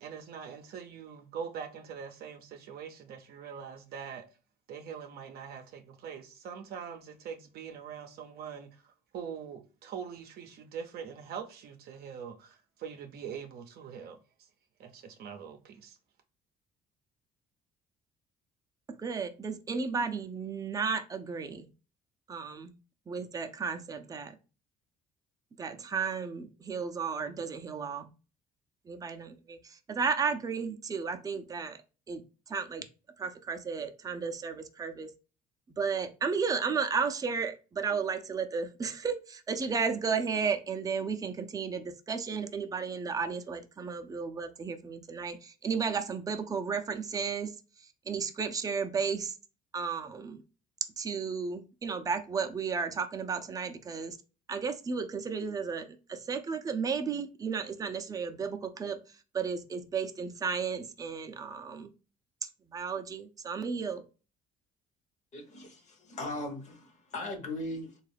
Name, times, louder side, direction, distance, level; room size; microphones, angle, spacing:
voice 1, 0.0-4.3 4.7-14.5 14.8-16.0, right 7 dB, 65° right, 0.6 m, -43 dB
voice 2, 19.0-21.7 22.3-22.7 23.1-24.3 25.6-28.1 28.9-31.8 32.1-32.2 32.5-32.8 33.2-35.1 35.8-47.5 48.1-49.3 49.7-50.4 51.0-54.2 54.5-59.0 59.3-61.9 62.7-64.0, right 5 dB, 20° right, 0.5 m, -33 dB
voice 3, 65.3-68.0, left 2 dB, 45° left, 1.0 m, -39 dB
3.5 x 2.3 x 3.3 m
cardioid pair, 110°, 17 cm